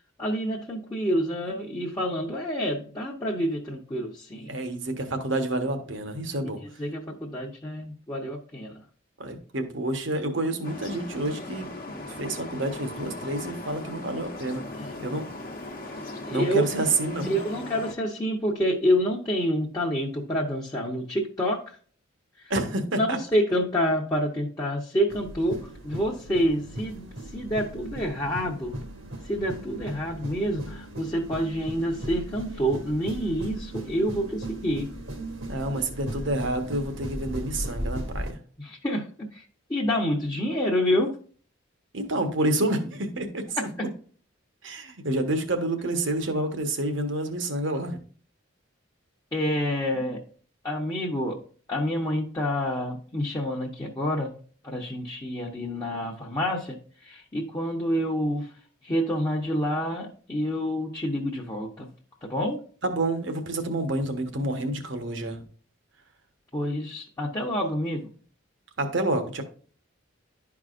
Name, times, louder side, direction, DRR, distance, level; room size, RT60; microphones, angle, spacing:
voice 1, 0.2-4.6 6.4-8.8 14.8-15.0 16.3-16.7 17.3-21.8 22.4-22.5 23.0-28.8 29.2-34.9 38.6-41.2 43.6-43.9 49.3-50.2 50.6-51.4 51.7-54.3 54.6-58.5 58.8-61.9 62.2-62.6 66.5-68.0, equal, 20° left, -4 dB, 0.9 m, -28 dB
voice 2, 4.5-6.6 9.2-11.7 12.2-14.6 15.0-15.4 16.3-17.3 22.5-23.2 35.5-38.4 41.9-43.4 44.6-48.0 49.9-50.0 62.8-65.4 68.8-69.4, right 1 dB, 65° right, 6 dB, 1.2 m, -28 dB
sound 1, 10.6-17.9, left 2 dB, 45° left, 1.0 m, -38 dB
sound 2, 25.1-38.3, right 1 dB, 80° right, 1.9 m, -37 dB
11.5 x 4.7 x 2.5 m, 0.43 s
head